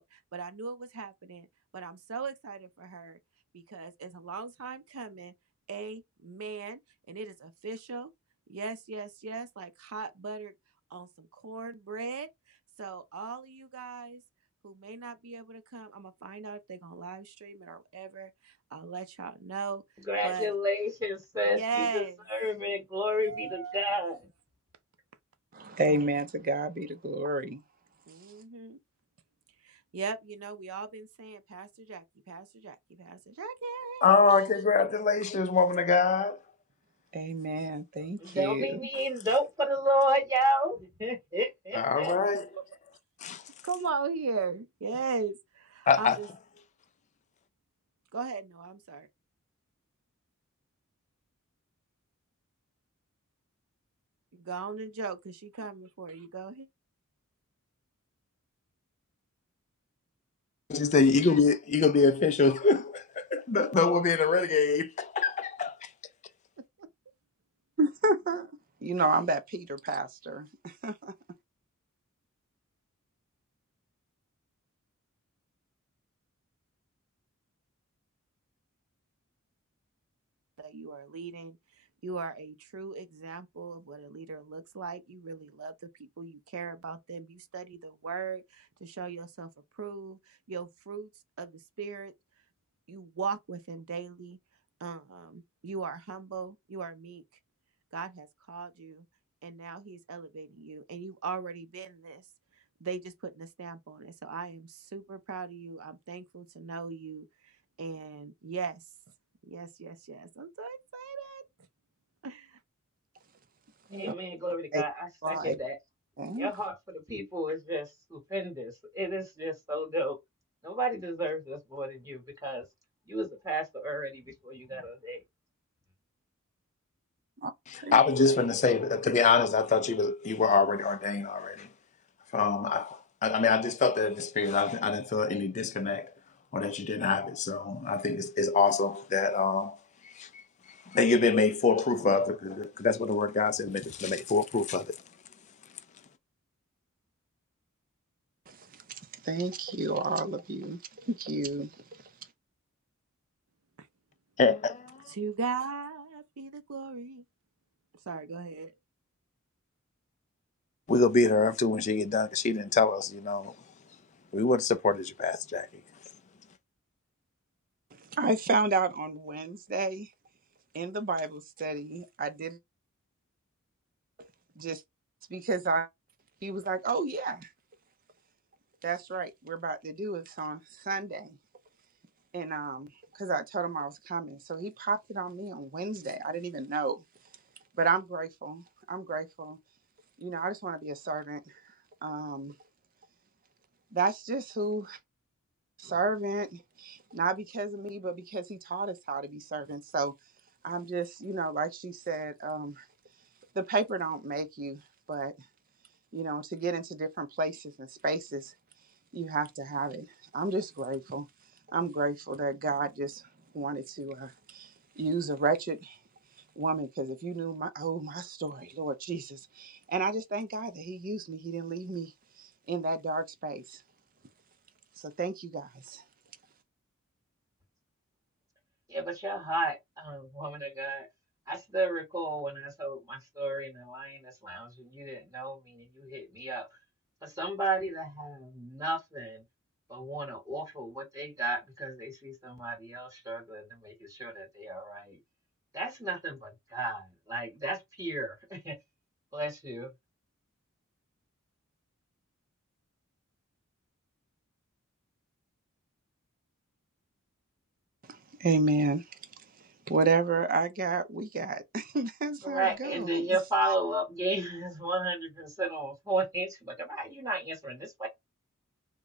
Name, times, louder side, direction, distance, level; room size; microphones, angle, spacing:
voice 1, 0.0-1.5 1.7-3.2 3.5-5.3 5.7-6.8 7.1-8.1 8.5-10.5 10.9-14.2 14.6-19.8 20.2-20.5 21.5-22.2 22.9-24.0 28.1-28.8 29.6-34.4 43.6-46.3 48.1-49.1 54.3-56.7 66.8-66.9 80.6-81.6 82.0-85.7 86.0-89.5 89.8-90.2 90.5-91.1 91.4-92.1 92.9-94.4 94.8-97.2 97.9-99.1 99.4-102.2 102.8-107.3 107.8-108.8 109.4-111.4 112.2-112.6 153.8-153.9 155.1-157.2 158.1-158.7, right 5 dB, 85° right, 0.6 m, -38 dB
voice 2, 20.1-24.2 38.2-42.2 113.9-115.8 116.4-120.2 120.6-122.6 123.1-125.2 228.9-231.1 231.5-236.7 237.2-239.4 239.9-245.2 245.7-248.8 249.3-249.9 262.4-268.1, right 1 dB, 15° right, 1.2 m, -32 dB
voice 3, 25.5-27.6 37.1-38.8 67.8-68.5 68.8-71.1 113.9-114.1 114.7-114.8 115.2-115.6 116.2-116.5 127.4-127.5 127.8-128.0 148.5-148.6 148.9-151.8 168.1-170.1 170.7-172.6 174.6-174.8 175.3-175.9 176.4-177.5 178.8-181.4 182.3-182.9 183.1-187.0 187.8-189.6 190.2-191.4 192.0-192.5 193.9-195.0 195.8-200.1 200.6-202.8 203.6-204.8 205.1-205.3 206.1-208.5 209.1-210.1 210.3-211.3 211.7-213.2 213.5-214.7 215.0-216.0 216.6-222.1 222.4-223.8 225.0-226.0 258.1-259.0 259.9-263.3, right 3 dB, 40° right, 0.6 m, -31 dB
voice 4, 34.0-36.4 41.7-42.5 43.2-43.4 45.9-46.2 60.7-65.9 127.7-131.7 132.3-136.1 136.5-139.8 140.0-140.4 140.9-145.0 154.4-155.1 160.9-163.6 164.3-165.7, left 4 dB, 35° left, 0.4 m, -25 dB
3.7 x 2.2 x 3.0 m
head